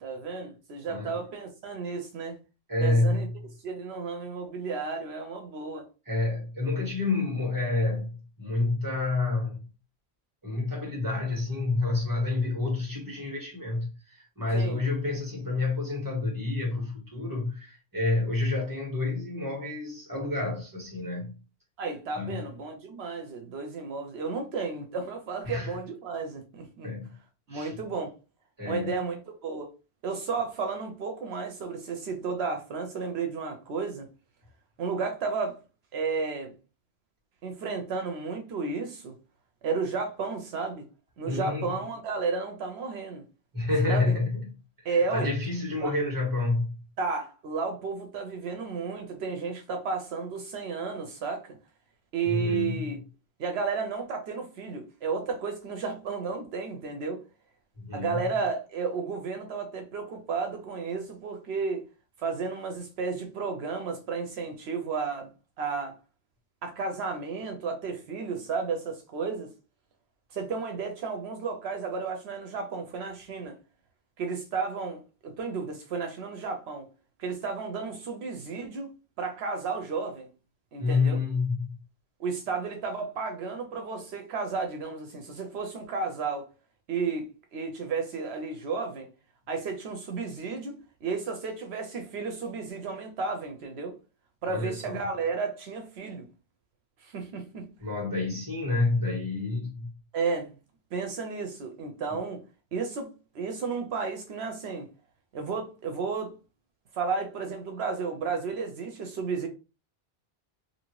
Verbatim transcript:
Tá vendo? Você já estava Uhum. pensando nisso, né? É, Pensando em investir ali no ramo imobiliário, é uma boa. é, eu nunca tive mu- é, muita, muita habilidade assim relacionada a inve- outros tipos de investimento. Mas hoje Sim. eu penso assim, para minha aposentadoria, para o futuro, é, hoje eu já tenho dois imóveis alugados, assim, né? Aí, tá E, vendo? Bom demais. é, Dois imóveis. Eu não tenho, então eu falo que é bom demais. é. é, Muito bom. Uma é, ideia muito boa. Eu só falando um pouco mais sobre, você citou da França, eu lembrei de uma coisa. Um lugar que estava enfrentando muito isso era o Japão, sabe? No uhum. Japão a galera não tá morrendo, sabe? É, Tá ué. difícil de morrer no Japão. Tá, lá o povo tá vivendo muito, tem gente que tá passando dos cem anos, saca? E, Uhum. e a galera não tá tendo filho. É outra coisa que no Japão não tem, entendeu? A Uhum. galera, é, o governo tava até preocupado com isso, porque fazendo umas espécies de programas para incentivo a, a, a casamento, a ter filhos, sabe? Essas coisas. Pra você ter uma ideia, tinha alguns locais, agora eu acho que não é no Japão, foi na China, que eles estavam, eu tô em dúvida se foi na China ou no Japão, que eles estavam dando um subsídio para casal jovem, entendeu? Hum. O Estado ele estava pagando para você casar, digamos assim. Se você fosse um casal e, e tivesse ali jovem, aí você tinha um subsídio, e aí se você tivesse filho, o subsídio aumentava, entendeu? Para ver Olha se a só. galera tinha filho. Ó, daí sim, né? Daí. É, pensa nisso. Então, isso, isso num país que não é assim. Eu vou, eu vou falar, por exemplo, do Brasil. O Brasil ele existe subsídio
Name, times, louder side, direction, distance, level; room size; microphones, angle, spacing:
voice 1, 0.0-2.4 2.8-3.3 3.6-5.9 14.5-14.8 21.8-26.9 27.5-28.1 28.6-29.7 30.0-34.1 34.8-35.6 35.9-36.5 37.4-39.1 39.6-40.9 41.2-43.2 43.9-44.1 44.8-45.3 45.8-45.9 47.0-51.6 52.1-53.0 53.4-57.2 57.9-61.9 62.2-65.3 65.6-66.0 66.6-69.5 70.3-73.6 74.2-76.9 77.2-78.9 79.2-80.3 80.7-81.2 82.2-86.5 86.9-89.1 89.5-93.9 94.4-96.3 97.0-97.7 100.1-100.5 100.9-102.4 102.7-103.1 103.3-104.9 105.3-106.3 106.9-109.5, right 4 dB, 80° right, 0.9 m, -33 dB
voice 2, 2.7-3.3 6.1-9.7 10.4-21.3 22.1-22.4 25.5-25.7 26.8-27.1 27.5-27.7 28.6-29.0 41.2-41.7 43.5-44.4 44.8-46.8 52.3-52.8 57.8-58.2 80.8-81.7 94.5-95.1 97.8-99.9, left 3 dB, 20° right, 1.4 m, -29 dB
2.7 x 2.7 x 3.0 m
omnidirectional pair, 1.1 m